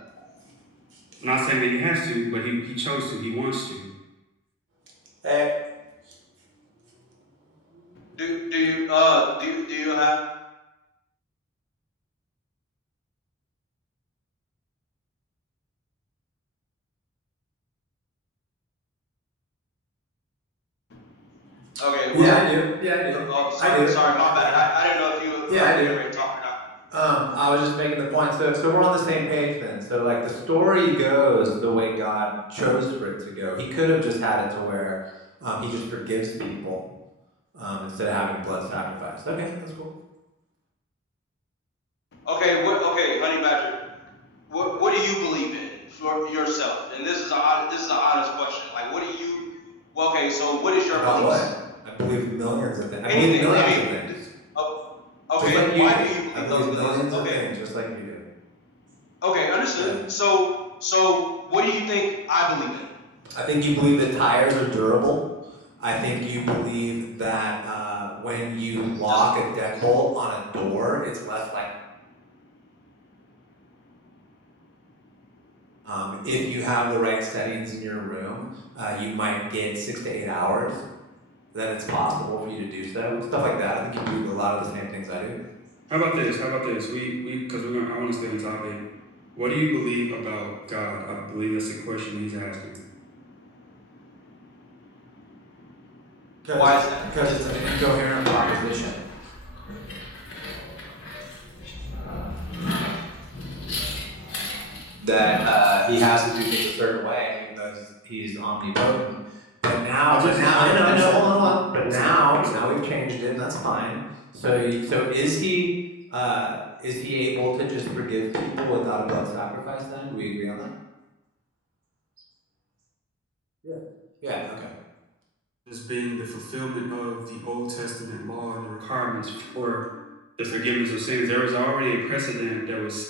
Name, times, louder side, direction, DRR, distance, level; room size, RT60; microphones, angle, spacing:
voice 1, 1.2-3.9 82.1-82.3 83.1-83.2 85.9-88.8 89.4-92.8 110.1-111.5 111.8-112.6 125.7-133.0, right 1 dB, 30° right, -2 dB, 0.6 m, -27 dB
voice 2, 8.2-10.2 21.8-22.4 23.1-26.5 42.2-43.7 44.5-49.4 50.0-51.5 53.1-53.8 54.5-54.6 55.3-57.4 59.2-60.4 60.8-61.2 61.5-62.9 69.1-69.2 96.6-97.0 97.2-97.3, left 2 dB, 60° left, 1 dB, 0.5 m, -23 dB
voice 3, 22.1-23.2 23.6-23.9 24.2-24.5 25.5-25.9 26.9-34.9 35.4-36.8 37.5-39.9 50.9-51.4 51.8-54.0 55.4-56.1 56.3-58.2 59.8-60.0 63.3-65.2 65.8-71.7 75.9-78.4 78.7-80.8 81.5-85.3 96.4-96.7 97.1-99.0 105.0-107.8 108.1-109.1 109.6-114.0 114.3-115.7 116.1-120.7 123.6-123.8 124.2-124.7, right 1 dB, 70° right, -2 dB, 0.8 m, -24 dB
sound 1, 96.5-106.7, left 1 dB, 90° left, 0.8 m, -33 dB
3.3 x 2.6 x 2.8 m, 1.0 s
head